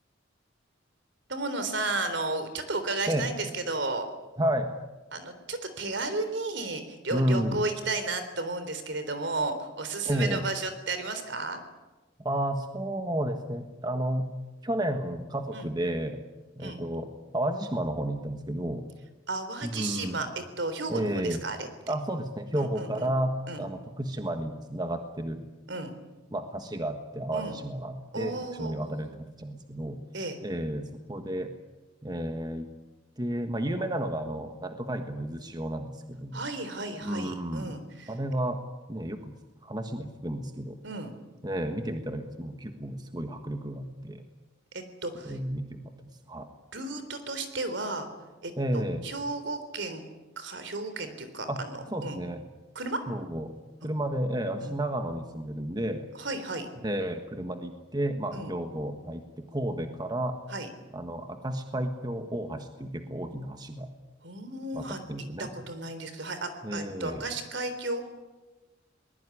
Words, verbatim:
友野さん、あの、ちょっとお伺いしたいんですえけど、え、はい。あの、ちょっと手軽に旅、旅行うん。行きたいなと思うんですけれども、おすすめの場所ええ。ってありますか？ああ、そうですね。あの、去年家うん、族で、うん。えっと、淡路島の方に行ったんですけど、う淡路島、えっん。と、兵庫の方ですか、あれっええ。あ、て。そうですね。兵うん、うん、庫かうん、ら、うん、あの、徳島につながってる、うん、まあ、橋があって、淡路うん。島があって、徳島に渡れるって形なんですけど、おー、ええ、ええ、そこで、ええ、行って、まあ、有名なのが、あの、鳴門海峡の渦潮なんですけど、はい、はい、うはい、うん、ん。あれはね、よく話には聞くんですけど、うん。ね、見てみたらもう結構すごい迫力があって、えっと、えー見てよかったです。はルートとしては、えっい。と、兵えー庫県か、兵庫県っていうか、ああ、の、そううん。ですね。車。兵庫、うん、車で、えー私、うん。長野に住んでるんで、はい、はい。うん、で、車で行って、まあ、兵うん。庫入って、神戸から、はい。あの、明石海峡大橋っていう結構大きな橋がおー、は、渡ってるんですよね。行ったことないんですけど、はい。あ、えっと、明石え海峡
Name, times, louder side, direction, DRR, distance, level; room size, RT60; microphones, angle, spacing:
voice 1, 1.3-4.1 5.1-11.6 15.5-15.7 16.6-16.8 19.3-20.3 20.6-21.7 22.5-23.1 23.5-23.6 25.7-26.0 27.3-27.6 28.1-29.2 30.1-30.4 36.3-38.1 40.8-41.1 44.7-45.4 46.7-48.1 48.4-50.0 50.4-52.2 52.8-53.0 54.6-54.7 56.1-56.7 58.3-58.5 60.5-60.7 64.2-65.0 65.4-68.0, right 2 dB, 65° right, 9 dB, 3.8 m, -33 dB
voice 2, 4.4-4.7 7.1-7.6 10.0-10.4 12.2-14.3 14.6-16.2 16.6-18.8 19.6-20.2 20.9-21.4 21.9-25.4 26.3-30.0 30.4-31.5 32.0-32.7 33.2-36.4 37.0-37.7 38.1-38.6 38.9-39.3 39.6-40.7 41.4-44.2 45.2-45.9 46.3-46.5 48.6-49.0 51.5-51.6 51.9-52.4 53.1-53.5 53.8-56.1 56.8-60.3 60.9-63.9 64.7-65.5 66.6-67.2, right 1 dB, 20° right, 6 dB, 1.5 m, -32 dB
22.5 x 20.0 x 9.9 m, 1.2 s
head